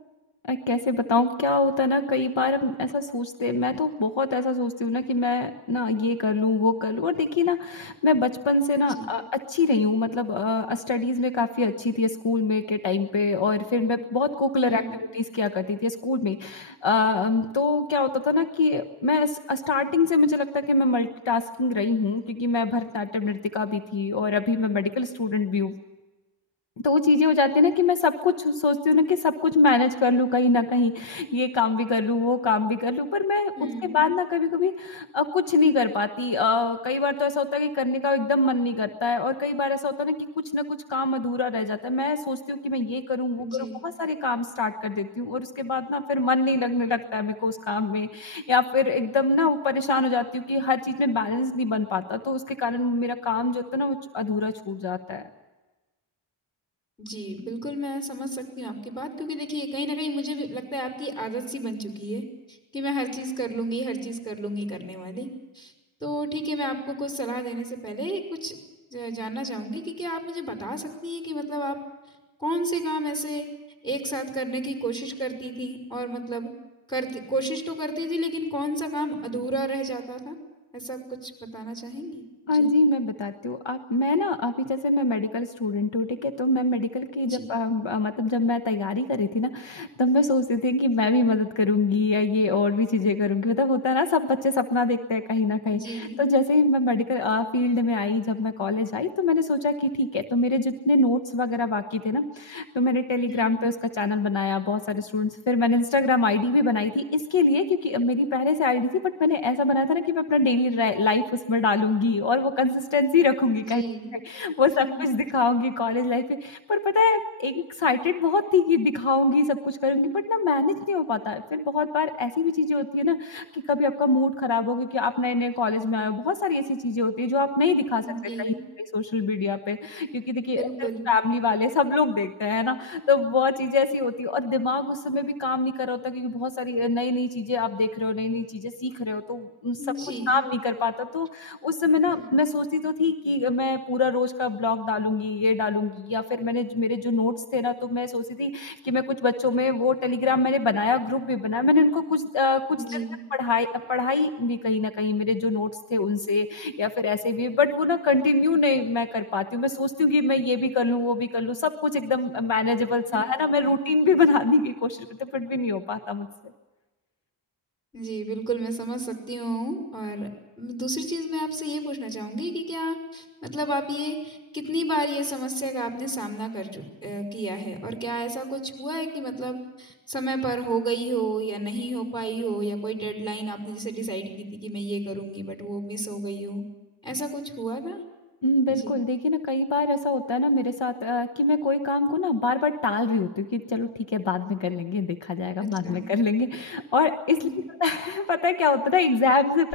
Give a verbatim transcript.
अ, कैसे बताऊँ क्या होता है ना कई बार हम ऐसा सोचते हैं मैं तो बहुत ऐसा सोचती हूँ ना कि मैं ना ये कर लूँ, वो कर लूँ और देखिए ना मैं बचपन से ना जी। अ, अच्छी रही हूँ मतलब अ, स्टडीज़ में काफ़ी अच्छी थी स्कूल में के टाइम पे और फिर मैं बहुत कोकुलर हुँ, हुँ। एक्टिविटीज़ किया करती थी स्कूल में। अ, तो क्या होता था ना कि मैं स स्टार्टिंग से मुझे लगता है कि मैं मल्टीटास्किंग रही हूँ क्योंकि मैं भरतनाट्यम नृत्यिका भी थी और अभी मैं मेडिकल स्टूडेंट भी हूँ। तो वो चीज़ें हो जाती है ना कि मैं सब कुछ सोचती हूँ ना कि सब कुछ मैनेज कर लूँ कहीं न कहीं, ये काम भी कर लूँ, वो काम भी कर लूँ, पर मैं उसके हुँ। बाद ना कभी-कभी अ, कुछ नहीं कर पाती। अ, कई बार तो ऐसा होता है कि करने का एकदम मन नहीं करता है और कई बार ऐसा होता है ना कि कुछ न कुछ काम अधूरा रह जाता है। मैं सोचती हूँ कि मैं ये करूँ, वो करूँ, जी। बहुत सारे काम स्टार्ट कर देती हूँ और उसके बाद ना फिर मन नहीं लगने लगता है मेरे को उस काम में या फिर एकदम ना वो परेशान हो जाती हूँ कि हर चीज़ में बैलेंस नहीं बन पाता, तो उसके कारण मेरा काम जो होता है ना वो च अधूरा छूट जाता है। जी, बिल्कुल मैं समझ सकती हूँ आपकी बात क्योंकि देखिए कहीं न कहीं मुझे भी लगता है आपकी आदत सी बन चुकी है, कि मैं हर चीज़ कर लूँगी, हर चीज़ कर लूँगी करने वाली। तो ठीक है, मैं आपको कुछ सलाह देने से पहले कुछ ज जानना चाहूँगी कि क्या आप मुझे बता सकती हैं कि मतलब आप कौन-से काम ऐसे एक साथ करने की कोशिश करती थीं? और मतलब करती कोशिश तो करती थी लेकिन कौन-सा काम अधूरा रह जाता था? ऐसा कुछ बताना चाहेंगी? हाँ जी। जी, मैं बताती हूँ। अब मैं ना अभी जैसे मैं मेडिकल स्टूडेंट हूँ, ठीक है? तो मैं मेडिकल की जब जी। अ, ब मतलब जब मैं तैयारी कर रही थी ना, तब मैं सोचती थी कि मैं भी मदद करूँगी या ये और भी चीज़ें करूँगी। मतलब होता है ना सब बच्चे सपना देखते हैं कहीं न कहीं। जी। तो जैसे ही मैं मेडिकल अ, फ़ील्ड में आई, जब मैं कॉलेज आई, तो मैंने सोचा कि ठीक है, तो मेरे जितने नोट्स वगैरह बाकी थे ना, तो मैंने टेलीग्राम पे हुँ। उसका चैनल बनाया, बहुत सारे स्टूडेंट्स फिर मैंने इंस्टाग्राम आईडी भी बनाई थी इसके लिए क्योंकि मेरी पहले से आईडी थी बट मैंने ऐसा बनाया था ना कि मैं अपना डेली रा लाइफ़ उसमें डालूँगी और वो कंसिस्टेंसी रखूँगी कहीं जी। न कहीं, वो सब कुछ दिखाऊँगी कॉलेज लाइफ़ में। पर पता है एक एक्साइटेड बहुत थी कि दिखाऊँगी, सब कुछ करूँगी बट ना मैनेज नहीं हो पाता है। फिर बहुत बार ऐसी भी चीज़ें होती है ना कि कभी आपका मूड खराब हो क्योंकि आप नए-नए कॉलेज में आए हो, बहुत सारी ऐसी चीज़ें होती हैं जो आप नहीं दिखा सकते कहीं जी, न कहीं सोशल मीडिया पे क्योंकि देखिए सिर्फ़ बिल्कुल। फैमिली वाले सब लोग देखते हैं, है ना? तो बहुत चीज़ें ऐसी होती हैं और दिमाग उस समय भी काम नहीं कर रहा होता क्योंकि बहुत सारी अ, नई-नई चीज़ें आप देख रहे हो, नई-नई चीज़ें सीख रहे हो, तो उम, सब कुछ जी, काम नहीं कर पाता। तो उस समय ना मैं सोचती तो थी कि मैं पूरा रोज़ का ब्लॉग डालूँगी, ये डालूँगी या फिर मैंने ज मेरे जो नोट्स थे ना, तो मैं सोचती थी कि मैं कुछ बच्चों में वो टेलीग्राम मैंने बनाया, ग्रुप भी बनाया। मैंने उनको कुछ अ, कुछ दिन तक जी, पढ़ाई अ, पढ़ाई भी कहीं न कहीं मेरे जो नोट्स थे उनसे या फिर ऐसे भी बट वो ना कंटिन्यू नहीं मैं कर पाती हूँ। मैं सोचती हूँ कि मैं ये भी कर लूँ, वो भी कर लूँ, सब कुछ एकदम मैनेजेबल सा, है ना? मैं रूटीन भी बनाने की कोशिश करती हूँ, फिर भी नहीं हो पाता मुझसे। जी, बिल्कुल मैं समझ सकती हूँ और दूसरी चीज़ मैं आपसे ये पूछना चाहूँगी कि क्या मतलब आप ये कितनी बार ये समस्या का आपने सामना कर चुक अ, किया है? और क्या ऐसा कुछ हुआ है कि मतलब समय पर हो गई हो या नहीं हो पाई हो या कोई डेडलाइन आपने जैसे डिसाइड की थी कि मैं ये करूँगी बट वो मिस हो गई हो? ऐसा कुछ हुआ था? उम, जी। बिल्कुल, देखिए ना कई बार ऐसा होता है ना मेरे साथ अ, कि मैं कोई काम को ना बार-बार टाल रही होती हूँ कि चलो ठीक है बाद में कर लेंगे, देखा जाएगा बाद अच्छा। में कर लेंगे और इसलिए पता है पता है क्या होता है ना एग्ज़ाम से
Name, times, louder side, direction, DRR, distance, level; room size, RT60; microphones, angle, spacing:
voice 1, 0.4-25.7 26.8-55.2 82.5-113.8 114.1-128.0 128.4-139.8 140.3-152.8 153.3-166.3 188.4-197.4 197.8-199.7, left 3 dB, 65° left, 7 dB, 1.3 m, -24 dB
voice 2, 14.6-15.0 33.6-34.0 43.4-43.8 57.0-62.2 62.7-65.3 65.6-65.7 66.0-68.5 68.9-71.8 72.4-73.5 73.8-76.5 76.9-80.4 80.7-82.7 87.2-87.5 95.7-96.2 103.2-103.6 113.6-114.1 114.8-115.0 128.0-128.6 130.5-131.0 139.8-140.4 142.1-142.3 152.8-153.2 167.9-170.3 170.6-186.6 187.0-188.0 188.7-188.9 195.6-196.1, right 1 dB, 10° left, 2 dB, 5.6 m, -31 dB
26.0 x 20.5 x 7.0 m, 1.2 s
wide cardioid pair, 135°, 48 cm